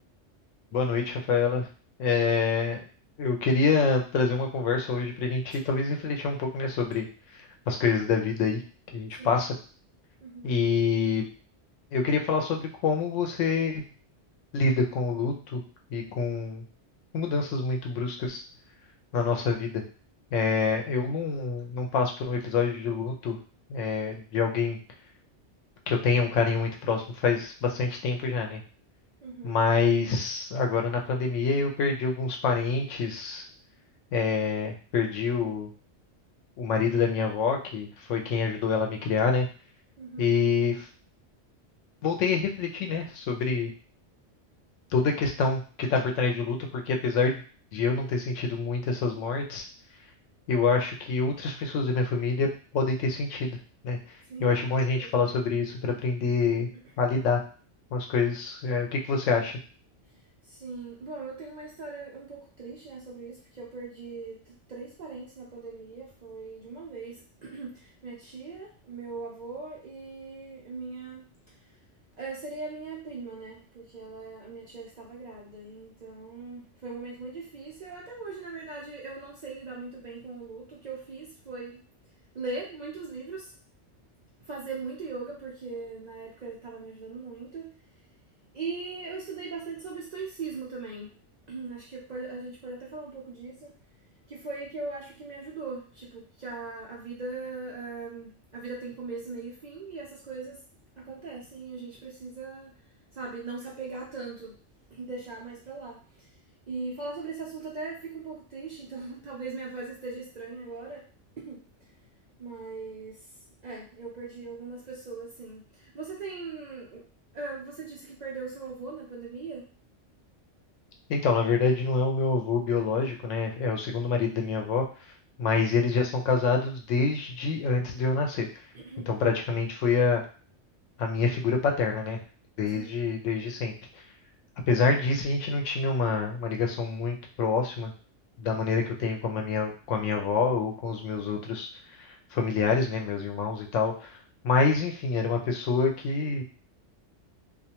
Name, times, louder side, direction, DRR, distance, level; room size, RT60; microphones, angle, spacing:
voice 1, 0.7-1.7 2.0-2.8 3.2-7.1 7.7-8.6 8.9-9.5 10.4-11.2 11.9-13.8 14.5-15.6 15.9-16.6 17.1-18.4 19.1-19.8 20.3-23.4 23.7-24.8 25.9-28.6 29.4-33.5 34.1-35.7 36.6-39.5 40.2-40.9 42.0-43.7 44.9-47.4 47.7-49.7 50.5-52.5 52.7-53.6 53.8-54.0 54.4-56.7 57.0-57.4 57.9-59.6 121.1-124.8 125.4-128.6 129.1-130.2 131.0-132.2 132.6-134.0 134.7-137.9 138.4-141.7 142.0-144.2 144.4-146.4, left 4 dB, 85° left, 3 dB, 0.9 m, -26 dB
voice 2, 10.2-10.5 29.2-29.6 40.0-40.3 54.3-55.1 60.4-71.5 72.2-81.8 82.3-83.5 84.4-87.8 88.5-91.1 91.5-93.7 94.3-100.6 101.0-102.7 103.1-104.6 104.9-106.3 106.7-111.1 111.4-111.6 112.4-113.4 113.6-117.0 117.3-119.7 128.7-129.1 132.7-133.0, right 4 dB, 55° right, -5 dB, 0.5 m, -39 dB
2.4 x 2.2 x 2.8 m, 0.39 s
omnidirectional pair, 1.2 m